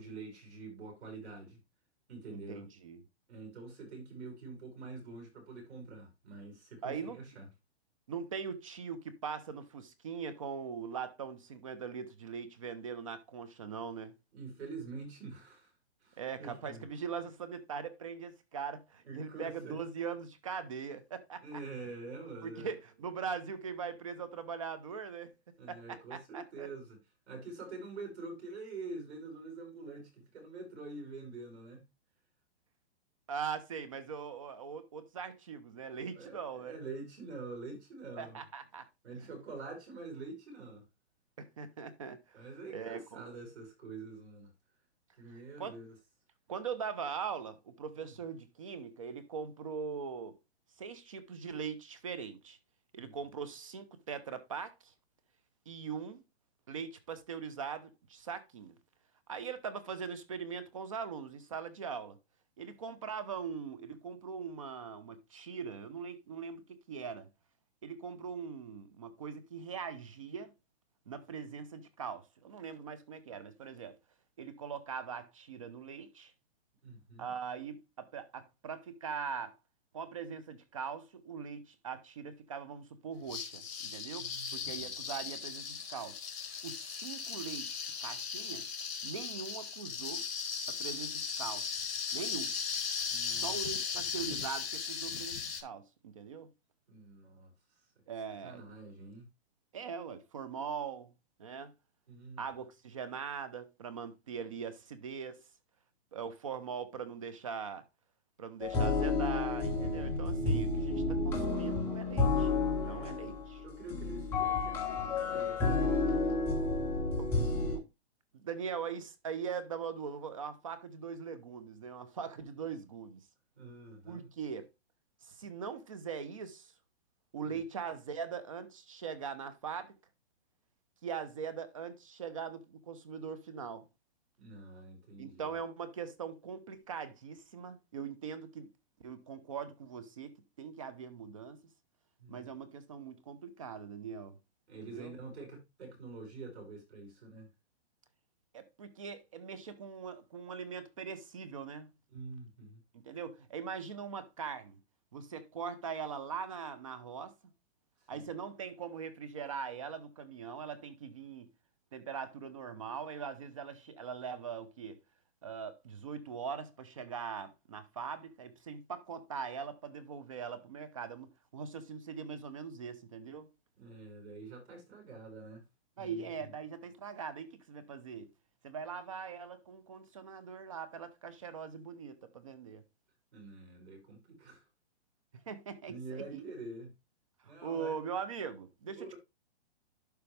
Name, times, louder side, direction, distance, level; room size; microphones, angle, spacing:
voice 1, 0.0-1.6 2.1-2.6 3.3-7.5 14.3-15.7 16.0-16.9 19.0-19.8 21.4-22.7 25.6-27.0 27.3-31.9 36.1-38.4 39.0-40.8 42.3-44.5 45.2-45.9 48.1-48.2 52.9-53.2 76.8-77.3 84.2-84.9 93.1-93.6 93.9-94.0 96.9-97.5 98.4-99.3 102.1-102.5 112.7-113.2 113.6-116.4 123.6-124.3 127.4-127.6 134.4-135.5 142.2-142.5 144.7-147.5 152.1-152.8 158.1-158.3 173.8-175.6 176.0-176.5 183.3-184.6 185.5-185.6 185.9-186.9 187.4-188.0 189.0-189.2, right 3 dB, 90° right, 6.2 m, -46 dB
voice 2, 2.3-3.0 6.8-7.2 8.1-14.1 16.2-21.6 22.4-25.3 25.7-25.8 26.1-26.7 33.3-36.8 38.2-38.9 39.2-39.3 41.4-42.4 42.7-43.2 45.3-45.8 46.5-50.4 50.8-52.6 52.9-54.9 55.7-56.2 56.7-58.8 59.3-62.2 62.6-67.3 67.8-70.5 71.1-74.0 74.4-76.3 77.2-79.6 79.9-86.2 86.6-87.7 88.0-88.6 89.0-90.3 90.7-91.7 92.1-92.5 93.2-96.5 98.1-98.6 99.7-101.1 101.4-101.7 102.4-105.4 106.1-107.8 108.4-112.5 112.7-113.6 117.2-117.3 117.7-117.9 118.3-123.2 124.1-124.7 125.2-126.7 127.3-129.9 131.0-133.8 135.2-138.7 139.0-140.3 140.6-141.6 142.3-144.4 144.8-145.1 148.5-151.9 152.9-154.8 155.1-157.3 158.1-161.5 161.9-165.0 165.4-173.5 176.0-178.3 178.6-182.8 185.3-186.4 187.4-189.1, right 6 dB, 30° right, 0.8 m, -41 dB
sound 1, 83.3-95.6, left 6 dB, 60° left, 2.3 m, -37 dB
sound 2, 108.6-117.8, left 3 dB, 5° left, 1.3 m, -31 dB
11.5 x 4.7 x 3.3 m
hypercardioid pair, 175°, 33 cm